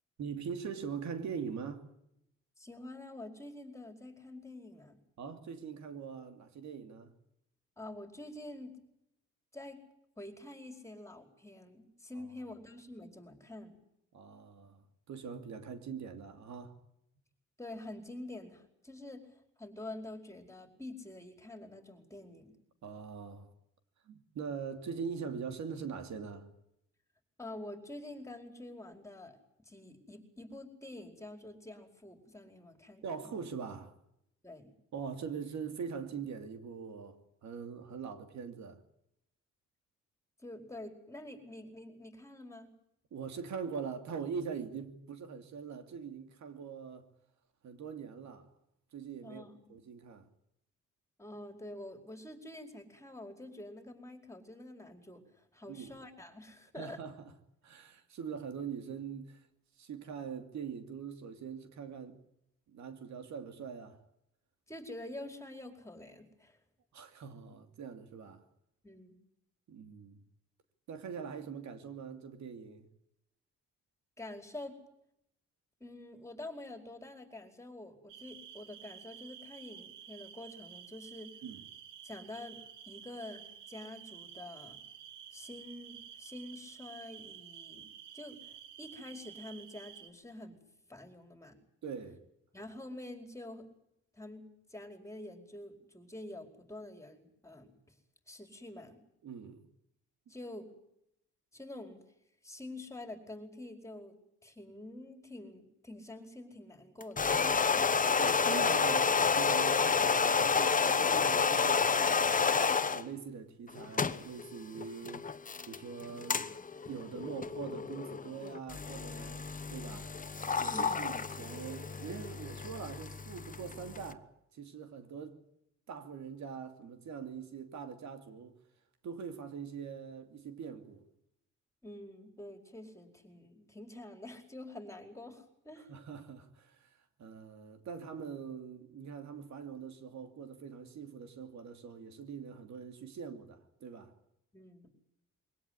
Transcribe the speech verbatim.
你平时喜欢看电影吗？喜欢啊，我最近都有在看电影啊。好，最近看过哪些电影呢？呃，我最近在回看一些老片，新片我倒哦，是没怎么看。啊，都喜欢比较看经典的啊。对，很经典的，就是很多人都觉得必值得一看的那种电影。哦，那最近印象比较深的是哪些呢？呃，我最近刚追完的几一一部电影叫做《教父》，不知道你有没有看过？《教父》是吧？对。哦，这个是非常经典的一部很很老的片子，就对，那你你你你看了吗？我是看过了，但我印象已经不是很深了，这个已经看过很多年了，最近也没有重哦。新看。哦，对，我我是最近才看完，我就觉得那个 Michael 就那个男主好帅嗯。啊。是不是很多女生去看电影都首先是看看男主角帅不帅啊？就觉得又帅又可怜。哦，这样的是吧？嗯。嗯，那看下来还有什么感受吗？这部电影？感受，嗯，我倒没有多大的感受，我我是我的感受就是看影片的过程中，就是嗯，讲到一个家族的兴兴衰以，就一开始他们家族是很繁荣的嘛。对，然后后面就他们家里面的人就逐渐有不断的人呃失去嘛。嗯，就就那种兴衰的更替，就挺挺挺伤心，挺难过的。对，这个我之前看过有类似的题材，类似于比如说有的落魄的公子哥呀，或者对吧？就是他以前人也说了，就富不过三代，其实很多大户人家什么这样的一些大的家族，都会发生一些一些变故。嗯，对，确实挺挺惨的，就很难过。呃，但他们，你看他们繁荣的时候，过得非常幸福的生活的时候，也是令人很多人去羡慕的，对吧？嗯。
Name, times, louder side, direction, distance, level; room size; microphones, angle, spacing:
voice 1, 0.2-1.9 5.2-7.1 12.1-12.3 14.1-16.8 22.8-23.5 24.0-26.5 33.0-33.9 34.9-38.8 43.1-47.1 47.6-48.5 48.9-49.4 49.7-50.3 55.7-55.9 56.8-57.3 57.6-59.5 59.8-62.2 62.7-64.0 66.9-68.4 69.7-70.2 70.9-72.9 81.4-81.6 91.8-92.2 99.2-99.6 100.3-100.4 107.7-112.4 112.9-115.3 115.7-116.6 116.9-120.1 120.6-125.4 125.9-128.6 129.0-131.0 135.8-144.1, right 6 dB, 65° right, 2.8 m, -43 dB
voice 2, 2.6-5.0 7.8-8.8 9.5-9.8 10.2-13.7 17.6-22.5 27.4-29.4 29.6-33.3 34.4-34.7 40.4-42.7 49.2-49.8 51.2-57.0 64.7-66.6 68.8-69.2 74.2-74.8 75.8-81.3 82.0-84.8 85.3-87.9 88.1-90.6 90.9-91.6 92.5-93.7 94.1-97.7 98.3-99.0 100.3-100.7 101.5-102.0 102.4-104.2 104.4-107.4 120.7-121.0 131.8-135.9 144.5-144.9, left 1 dB, 10° left, 4.8 m, -47 dB
sound 1, 78.1-90.1, right 9 dB, 85° right, 2.2 m, -51 dB
sound 2, 107.0-113.0 113.7-124.1, left 5 dB, 25° left, 1.2 m, -30 dB
23.5 x 17.5 x 9.7 m
cardioid pair, 90°, 30 cm